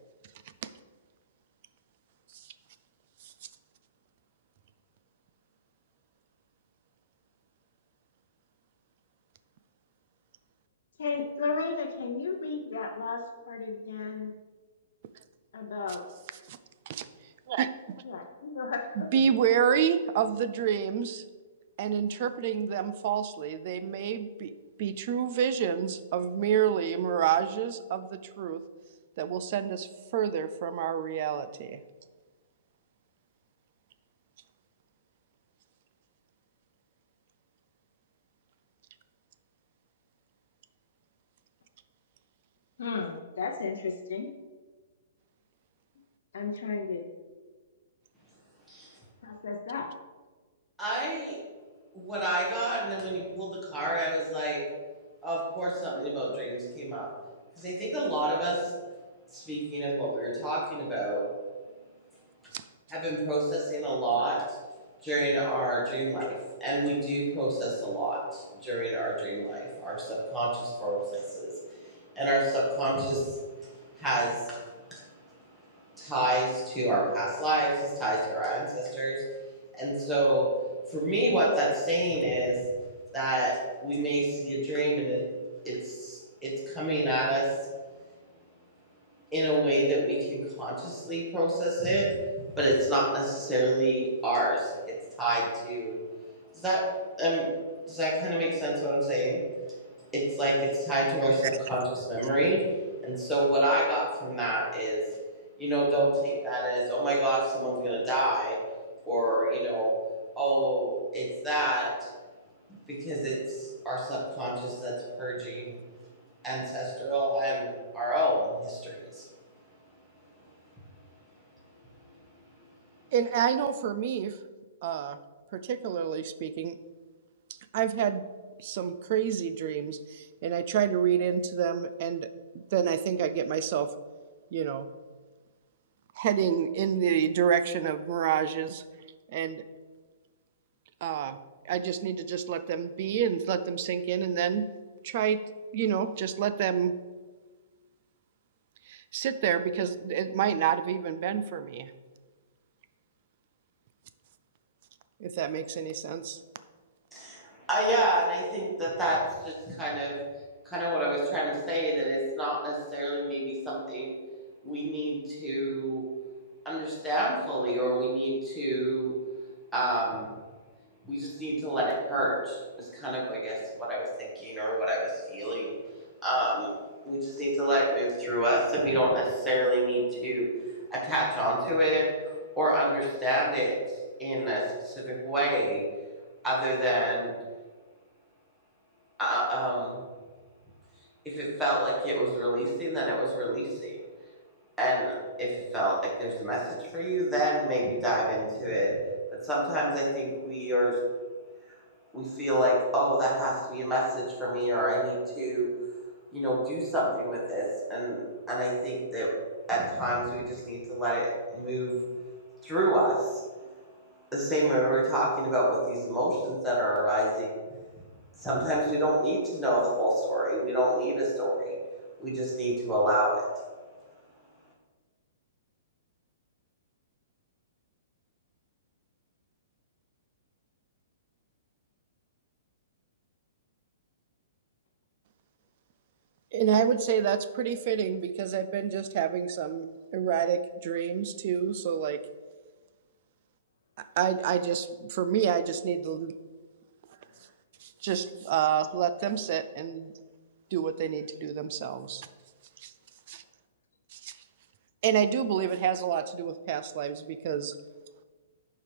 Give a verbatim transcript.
Hey, Lorena, can you read that last part again about... Be wary of the dreams and interpreting them falsely. They may be, be true visions of merely mirages of the truth that will send us further from our reality. Hmm, that's interesting. I'm trying to process that. I, what I got, and then when you pulled the card, I was like, of course something about dreams came up. Because I think a lot of us, speaking of what we were talking about, have been processing a lot during our dream life. And we do process a lot during our dream life, our subconscious processes. And our subconscious has ties to our past lives, has ties to our ancestors. And so for me, what that's saying is that we may see a dream and it, it's, it's coming at us in a way that we can consciously process it, but it's not necessarily ours. It's tied to, does that, um, does that kind of make sense what I'm saying? It's like it's tied to our subconscious memory. And so what I got from that is, you know, don't take that as, oh my gosh, someone's gonna die, or, you know, oh, it's that, because it's our subconscious that's purging ancestral and our own histories. And I know for me, uh, particularly speaking, I've had some crazy dreams, and I try to read into them, and then I think I get myself, you know, heading in the direction of mirages, and uh, I just need to just let them be and let them sink in, and then try, you know, just let them sit there, because it might not have even been for me. If that makes any sense. Uh, yeah, and I think that that's just kind of, kind of what I was trying to say, that it's not necessarily maybe something we need to understand fully, or we need to, um, we just need to let it purge, is kind of, I guess, what I was thinking, or what I was feeling. Um, we just need to let it move through us, and we don't necessarily need to attach onto it, or understand it in a specific way, other than, uh, um, if it felt like it was releasing, then it was releasing. And if it felt like there's a message for you, then maybe dive into it. But sometimes I think we are, we feel like, oh, that has to be a message for me, or I need to, you know, do something with this. And, and I think that at times we just need to let it move through us. The same way we were talking about with these emotions that are arising. Sometimes we don't need to know the whole story. We don't need a story. We just need to allow it. And I would say that's pretty fitting, because I've been just having some erratic dreams too. So like, I, I just, for me, I just need to just uh, let them sit and do what they need to do themselves. And I do believe it has a lot to do with past lives, because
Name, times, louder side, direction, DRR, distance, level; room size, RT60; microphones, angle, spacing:
voice 1, 11.0-14.3 15.5-16.0 18.0-19.2 42.8-44.3 46.3-47.1 49.2-49.9, left 4 dB, 75° left, 2 dB, 0.7 m, -34 dB
voice 2, 17.5-18.0 19.0-21.2 21.8-24.5 24.8-28.6 29.2-31.8 62.5-62.6 123.1-124.4 124.8-125.2 125.5-126.8 127.7-128.2 128.6-132.3 132.5-133.9 134.5-134.9 136.2-138.8 139.3-139.6 141.0-141.4 141.6-144.7 145.0-145.4 145.7-146.9 148.9-151.9 155.2-156.4 236.5-242.2 244.0-246.3 247.8-250.1 250.7-252.3 252.8-252.9 253.3-253.4 254.1-254.4 255.0-257.7, right 8 dB, 40° right, 12 dB, 0.4 m, -28 dB
voice 3, 50.8-51.4 51.9-54.6 55.2-57.1 57.6-58.7 59.3-61.2 62.9-64.6 65.0-71.5 71.8-73.4 74.0-74.6 74.9-75.0 76.0-79.2 79.7-80.5 80.9-82.6 83.1-85.2 85.6-87.5 89.3-92.1 92.6-96.0 96.5-96.8 97.2-97.5 97.9-99.4 100.1-102.6 103.0-105.0 105.6-108.6 109.1-109.9 110.4-112.1 112.9-115.8 116.4-119.2 157.1-160.2 160.7-164.1 164.6-166.0 166.7-169.1 169.7-170.3 171.1-175.7 176.2-176.7 177.1-180.5 180.9-185.8 186.4-187.3 189.2-190.0 191.3-193.9 194.8-199.0 199.3-201.0 202.1-205.7 206.3-208.2 208.5-209.4 209.7-212.0 212.6-213.4 214.3-217.6 218.4-221.8 222.2-223.5, right 1 dB, 5° right, -8 dB, 1.6 m, -28 dB
11.0 x 4.7 x 3.4 m, 1.4 s
hypercardioid pair, 170°, 0 cm